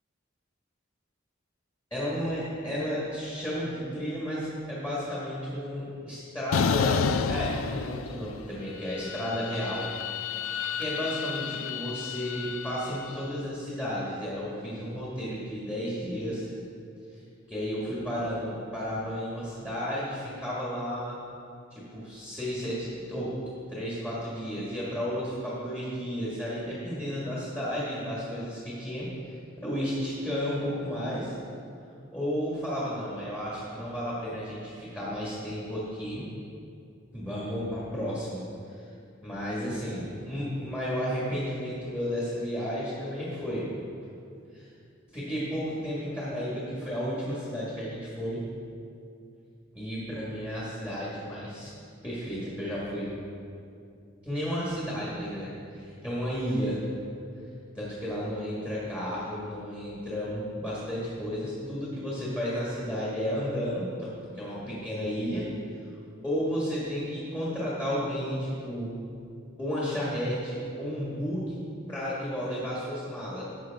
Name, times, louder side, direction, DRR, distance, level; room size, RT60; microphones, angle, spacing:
voice 1, 1.9-9.9 10.8-16.5 17.1-17.2 17.5-21.2 21.7-23.4 23.7-29.4 29.6-31.4 32.1-36.2 37.1-38.9 39.2-43.7 44.5-44.7 45.1-48.4 49.7-51.7 52.0-53.1 54.2-56.8 57.7-65.5 66.2-68.9 69.6-71.6 71.9-73.4, equal, 10° left, -8 dB, 1.8 m, -32 dB
sound 1, 6.5-8.5 8.8-13.1, left 6 dB, 90° left, 0.4 m, -31 dB
12.5 x 7.8 x 3.6 m, 2.5 s
head